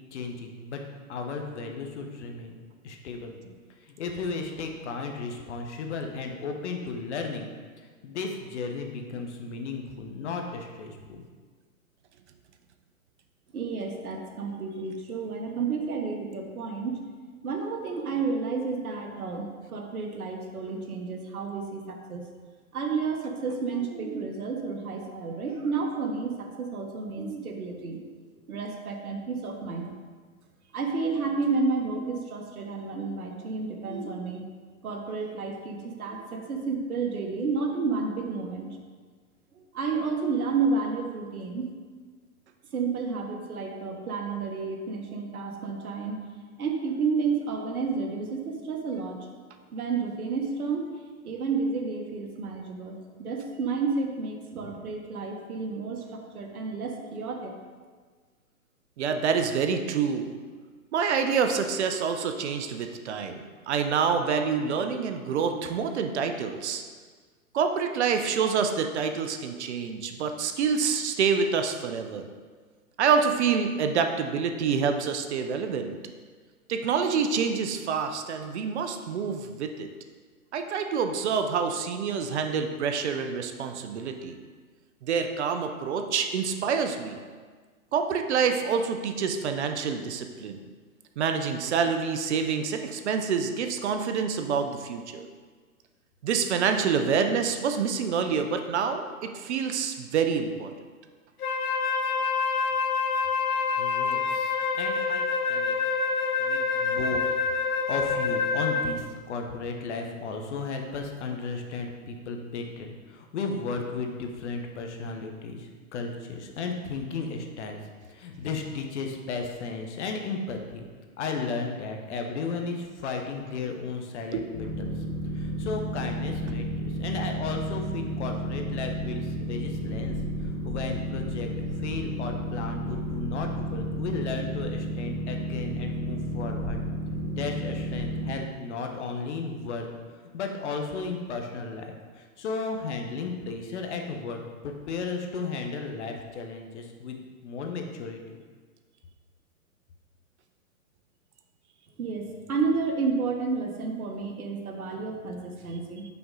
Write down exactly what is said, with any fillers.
changing, but our value should remain stable. If you stay kind, responsible, and open to learning, this journey becomes meaningful, not stressful. Yes, that's completely true, and I completely agree with your point. One other thing I realize is that uh, corporate life slowly changes how we see success. Earlier, success meant big results or high salary. Now, for me, success also means stability, respect, and peace of mind. I feel happy when my work is trusted and when my team depends on me. Corporate life teaches that success is built daily, not in one big moment. I also learn the value of routine. Simple habits like uh, planning the day, finishing tasks on time, and keeping things organized reduces the stress a lot. When routine is strong, even busy day feels manageable. This mindset makes corporate life feel more structured and less chaotic. Yeah, that is very true. My idea of success also changed with time. I now value learning and growth more than titles. Corporate life shows us that titles can change, but skills stay with us forever. I also feel adaptability helps us stay relevant. Technology changes fast and we must move with it. I try to observe how seniors handle pressure and responsibility. Their calm approach inspires me. Corporate life also teaches financial discipline. Managing salaries, savings, and expenses gives confidence about the future. This financial awareness was missing earlier, but now it feels very important. Yes, and I connect with both of you on this. Corporate life also help us understand people better. We work with different personalities, cultures, and thinking styles. This teaches patience and empathy. I learned that everyone is fighting their own silent battles. So kindness matters. And I also feel corporate life builds resilience. When projects fail or plan to do not work, we learn to stand again and move forward. That strength helps not only in work but also in personal life. So handling pressure at work prepares us to handle life challenges with more maturity. Yes, another important lesson for me is the value of consistency.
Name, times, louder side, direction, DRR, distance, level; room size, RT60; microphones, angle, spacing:
voice 1, 0.1-0.8 1.1-3.3 3.9-7.5 8.0-11.3 103.8-105.8 106.4-107.2 107.9-117.8 118.1-120.9 121.2-124.9 125.3-130.2 130.4-136.8 137.2-139.9 140.3-141.8 142.1-148.4, left 4 dB, 50° left, 4 dB, 1.0 m, -34 dB
voice 2, 13.5-17.0 17.4-22.2 22.7-28.0 28.5-29.9 30.7-34.4 34.8-38.7 39.5-41.7 42.7-46.2 46.6-49.3 49.7-50.9 51.2-57.5 152.0-156.0, right 4 dB, 75° right, 3 dB, 1.2 m, -31 dB
voice 3, 59.0-60.3 60.9-66.8 67.5-72.3 73.0-75.9 76.7-79.9 80.5-84.4 85.0-87.2 87.9-90.6 91.2-95.3 96.2-100.7 124.3-124.5, right 6 dB, 50° right, 6 dB, 0.6 m, -27 dB
Wind instrument woodwind instrument, 101.4-109.0, left 5 dB, 85° left, 0.7 m, -27 dB
Boat Water vehicle, 124.5-138.3, right 1 dB, 35° left, 1.3 m, -32 dB
5.8 x 5.3 x 3.8 m, 1.5 s
hypercardioid pair, 135°, 43 cm